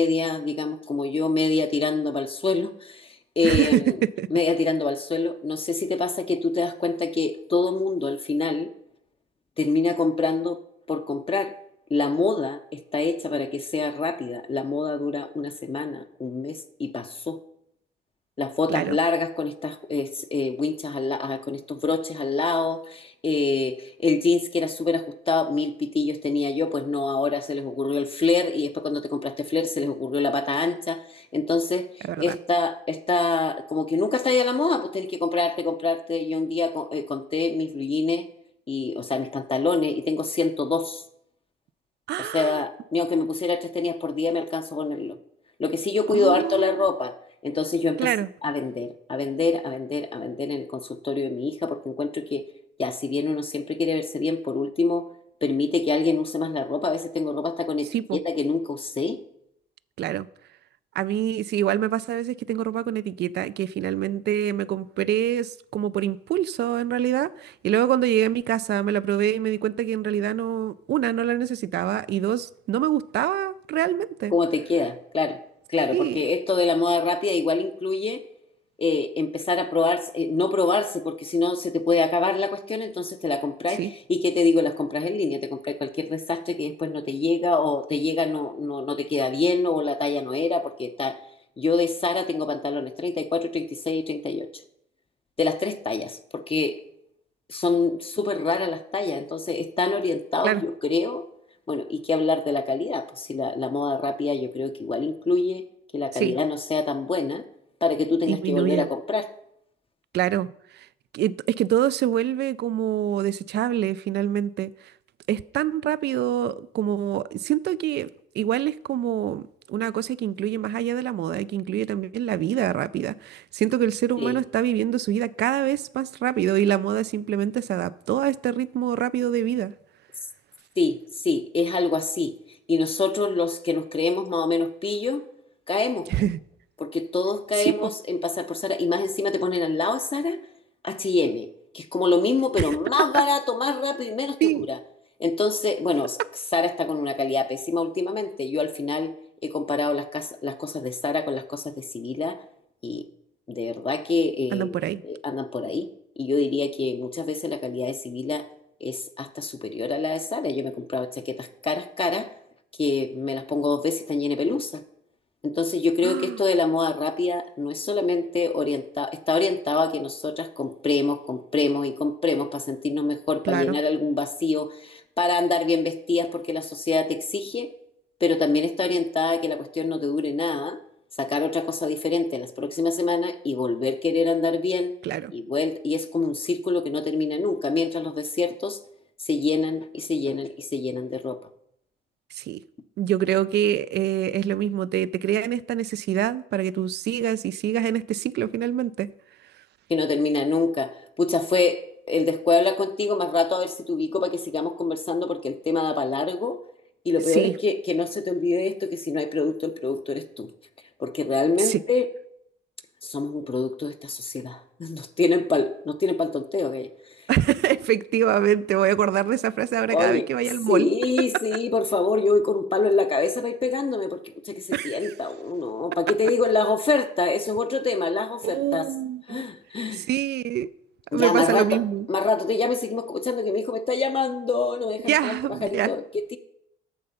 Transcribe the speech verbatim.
media, digamos, como yo, media tirando para el suelo, eh, media tirando para el suelo. No sé si te pasa que tú te das cuenta que todo mundo al final termina comprando por comprar. La moda está hecha para que sea rápida. La moda dura una semana, un mes y pasó. Las botas Claro. largas con estas es, eh, winchas, al la- ah, con estos broches al lado, eh, el jeans que era súper ajustado, mil pitillos tenía yo, pues no, ahora se les ocurrió el flare y después cuando te compraste flare se les ocurrió la pata ancha. Entonces, Es verdad. esta, esta, como que nunca está ahí a la moda, pues tenés que comprarte, comprarte. Yo un día co- eh, conté mis blue jeans, y, o sea, mis pantalones, y tengo ciento dos. O ¡Ah! sea, ni aunque me pusiera tres tenis por día me alcanzo a ponerlo. Lo que sí, yo cuido harto la Oh, ropa. Entonces yo empecé claro. a vender, a vender, a vender, a vender en el consultorio de mi hija, porque encuentro que ya, si bien uno siempre quiere verse bien, por último, permite que alguien use más la ropa. A veces tengo ropa hasta con Sí, po, etiqueta que nunca usé. claro. A mí sí, igual me pasa a veces que tengo ropa con etiqueta que finalmente me compré es como por impulso en realidad y luego cuando llegué a mi casa me la probé y me di cuenta que en realidad no, una, no la necesitaba y dos, no me gustaba realmente. ¿Cómo te queda? Claro, claro, porque Sí, esto de la moda rápida igual incluye eh, empezar a probarse, eh, no probarse, porque si no se te puede acabar la cuestión, entonces te la compráis. sí, ¿Y qué te digo? Las compras en línea, te compras cualquier desastre que después no te llega, o te llega, no, no, no te queda bien, o la talla no era, porque está. Yo de Zara tengo pantalones treinta y cuatro, treinta y seis y treinta y ocho, de las tres tallas, porque son súper raras las tallas, entonces están orientados, claro. yo creo. Bueno, y qué hablar de la calidad, pues si la, la moda rápida yo creo que igual incluye que la calidad Sí, no sea tan buena para que tú tengas que volver a disminuye, comprar. claro. Que t- Es que todo se vuelve como desechable finalmente. Es tan rápido como... Siento que igual es como una cosa que incluye más allá de la moda, que incluye también la vida rápida. Siento que el ser humano Sí, está viviendo su vida cada vez más rápido y la moda simplemente se adaptó a este ritmo rápido de vida. sí, sí, es algo así. Y nosotros los que nos creemos más o menos pillos, caemos, porque todos Sí, po. caemos en pasar por Sara, y más encima te ponen al lado de Sara H y M, que es como lo mismo, pero más barato, más rápido y menos te Sí, dura. Entonces, bueno, Sara está con una calidad pésima últimamente. Yo al final he comparado las, cas- las cosas de Sara con las cosas de Sibila, y de verdad que andan por eh, ahí. eh, andan por ahí. Y yo diría que muchas veces la calidad de Sibila es hasta superior a la de Sara. Yo me he comprado chaquetas caras, caras, que me las pongo dos veces y están llenas de pelusa. Entonces yo creo que esto de la moda rápida no es solamente orientado, está orientado a que nosotras compremos, compremos y compremos para sentirnos mejor, para Claro, llenar algún vacío, para andar bien vestidas porque la sociedad te exige, pero también está orientada a que la cuestión no te dure nada, sacar otra cosa diferente las próximas semanas y volver a querer andar bien, claro. y, vuel- y es como un círculo que no termina nunca, mientras los desiertos se llenan y se llenan y se llenan de ropa. Sí, yo creo que eh, es lo mismo, te, te crean esta necesidad para que tú sigas y sigas en este ciclo finalmente. Que no termina nunca. Pucha, fue el después de hablar contigo, más rato a ver si te ubico para que sigamos conversando porque el tema da para largo, y lo peor es Sí, que, que no se te olvide esto, que si no hay producto, el producto eres tú. Porque sí, realmente somos un producto de esta sociedad. Nos tienen pal, nos tienen pa'l tonteo, ¿ok? efectivamente, voy a acordar de esa frase ahora cada vez que Oye, vaya al mall. sí, sí, por favor, yo voy con un palo en la cabeza para ir pegándome, porque pucha que se tienta uno. ¿Para qué te digo en las ofertas? Eso es otro tema, las ofertas. Oh, sí, me Ya, más pasa lo rato, mismo. más rato te llamo y seguimos escuchando que mi hijo me está llamando. No me dejan Ya, más, ya, pajarito. Que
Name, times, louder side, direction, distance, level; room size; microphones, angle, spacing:
voice 1, 0.0-4.0 4.3-8.7 9.6-10.6 10.9-11.5 11.9-17.4 18.4-38.2 38.7-41.0 42.2-45.1 45.6-47.2 47.4-48.1 48.4-52.5 52.8-55.0 55.4-59.2 74.3-75.4 75.7-78.2 78.8-91.2 91.6-94.5 95.4-96.8 97.5-101.2 101.7-105.7 105.9-107.4 107.8-109.3 124.2-124.3 130.8-132.3 132.7-135.3 135.7-136.1 136.8-140.4 140.8-141.5 141.7-144.8 145.2-146.2 146.5-149.1 149.4-152.4 152.8-153.1 153.5-154.8 155.0-155.9 156.2-158.5 158.8-162.3 162.8-164.8 165.4-177.7 178.2-180.8 181.2-184.9 185.3-188.8 189.2-191.4 199.9-206.6 207.0-210.5 211.0-212.1 213.0-216.9 217.2-217.3 219.9-220.3 220.7-228.9 229.3-230.0 231.1-231.8 232.1-236.4, left 3 dB, 30° left, 0.6 m, -25 dB
voice 2, 3.4-3.8 4.2-4.3 18.7-19.0 32.0-32.4 42.1-42.7 46.1-46.9 48.0-48.3 57.9-58.2 60.0-60.3 61.0-74.3 75.9-76.2 83.8-83.9 100.4-100.6 106.1-106.4 108.3-108.9 110.1-110.5 110.7-110.9 111.1-114.7 115.3-118.1 118.4-129.7 136.1-136.4 137.6-137.9 142.6-142.7 143.1-143.2 144.4-144.7 154.5-155.0 166.0-166.4 173.4-173.8 185.0-185.3 192.3-192.6 193.0-199.1 207.3-207.5 211.6-211.8 217.3-220.9 224.7-225.1 228.4-229.5 229.9-230.7 231.1-232.1 235.0-235.9, right 11 dB, 60° right, 0.4 m, -25 dB
8.7 x 6.7 x 5.6 m
cardioid pair, 90°, 20 cm